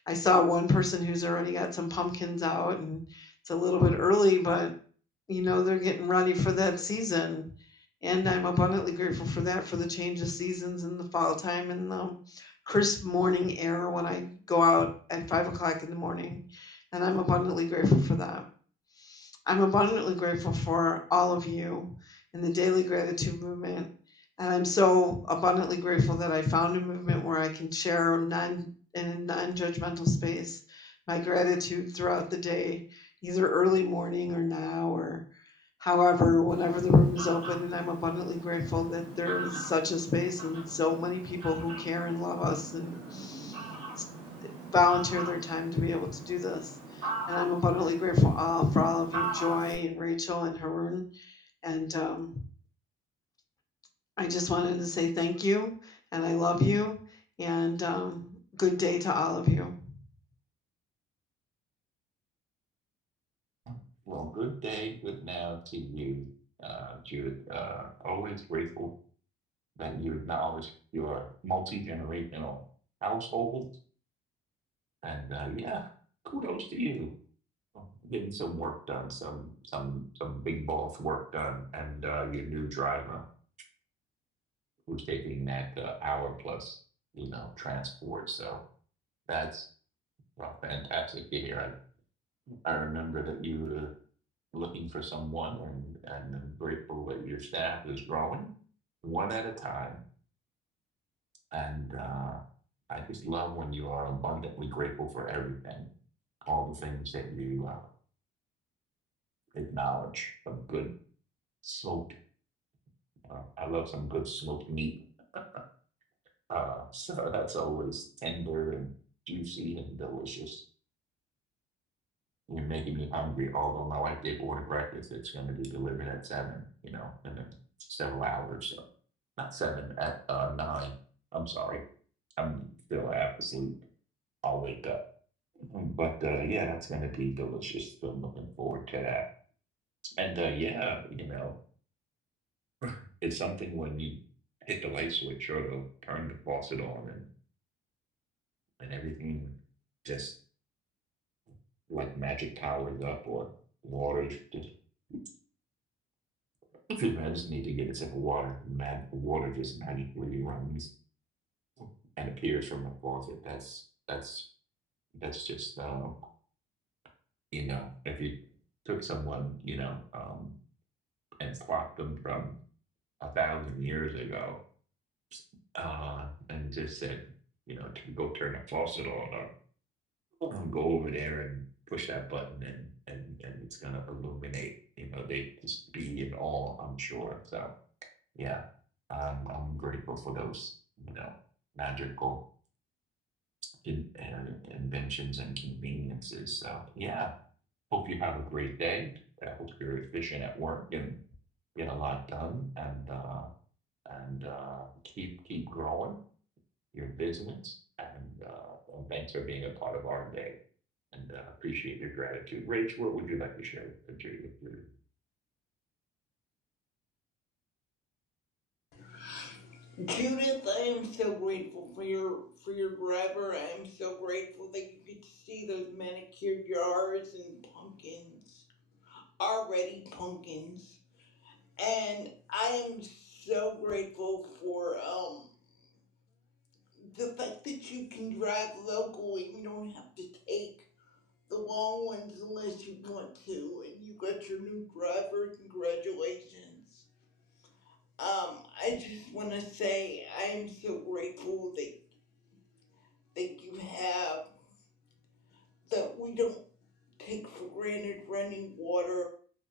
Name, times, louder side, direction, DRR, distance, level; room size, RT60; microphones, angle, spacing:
voice 1, 0.0-4.7 5.3-7.5 8.0-18.4 19.0-23.9 24.4-35.2 35.8-43.6 44.0-44.1 44.6-52.3 54.2-57.0 57.4-59.8, left 3 dB, 20° left, 5 dB, 0.4 m, -28 dB
Fowl, 36.5-49.7, right 3 dB, 85° right, 1.1 m, -40 dB
voice 2, 64.1-66.3 66.6-68.9 69.8-72.6 73.0-73.6 75.0-75.9 76.3-77.1 77.7-83.2 84.9-86.8 87.1-88.6 89.3-89.7 90.4-91.7 92.5-93.9 94.5-98.5 99.0-100.0 101.5-102.4 102.9-105.9 106.5-107.9 109.5-110.9 111.6-112.0 113.3-114.9 116.5-118.9 119.3-120.6 122.5-127.5 127.9-128.9 129.4-130.9 131.3-131.8 132.4-133.7 134.4-135.0 135.6-139.3 140.2-141.5 142.8-144.2 144.7-147.2 148.8-149.5 150.0-150.3 151.9-153.5 153.8-154.7 155.1-155.2 156.9-160.9 161.8-161.9 162.2-163.8 164.1-164.4 165.2-166.1 167.5-168.4 168.9-170.6 171.4-172.5 173.2-174.6 175.3-175.4 175.7-177.2 177.7-179.5 180.4-184.7 185.0-187.7 188.4-188.6 189.1-190.7 191.0-191.3 191.8-192.4 193.8-197.3 197.9-199.1 199.4-201.2 201.8-203.5 204.0-204.9 205.2-206.1 206.9-210.5 211.1-214.8, right 3 dB, 45° right, 2 dB, 0.6 m, -36 dB
voice 3, 218.9-228.6 229.1-231.0 231.4-235.5 237.0-240.7 241.5-247.0 248.2-251.9 253.4-254.4 255.9-256.6 257.2-259.2, left 2 dB, 75° left, 3 dB, 0.7 m, -35 dB
2.6 x 2.3 x 2.4 m, 0.43 s
cardioid pair, 110°, 17 cm